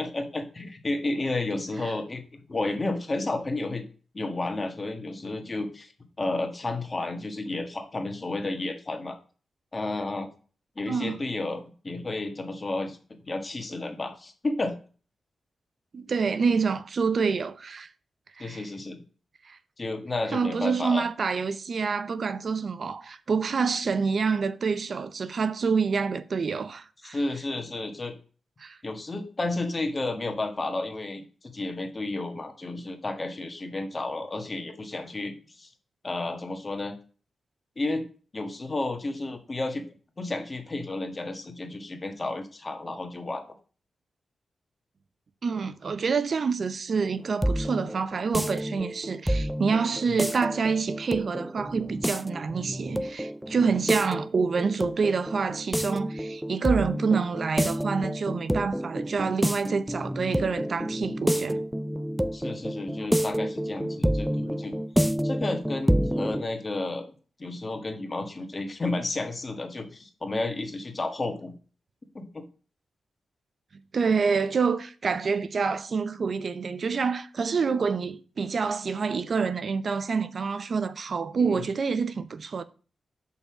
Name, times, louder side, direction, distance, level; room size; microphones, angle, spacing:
voice 1, 0.0-3.8 4.1-5.9 6.2-9.2 9.7-10.3 10.7-14.7 18.4-19.0 19.8-21.1 27.0-28.1 28.8-35.7 36.0-37.0 37.8-38.1 38.3-39.8 40.2-43.4 50.1-50.2 62.3-64.8 65.2-71.5 72.1-72.4 81.4-81.6, left 2 dB, 30° left, 1.5 m, -32 dB
voice 2, 10.9-11.2 15.9-17.9 18.4-18.6 19.5-19.6 20.3-27.2 28.6-28.8 45.4-61.6 73.9-82.6, right 5 dB, 50° right, 0.7 m, -27 dB
sound 1, 47.0-66.4, equal, ahead, 0.4 m, -29 dB
6.6 x 5.6 x 5.7 m
wide cardioid pair, 130°, 0 cm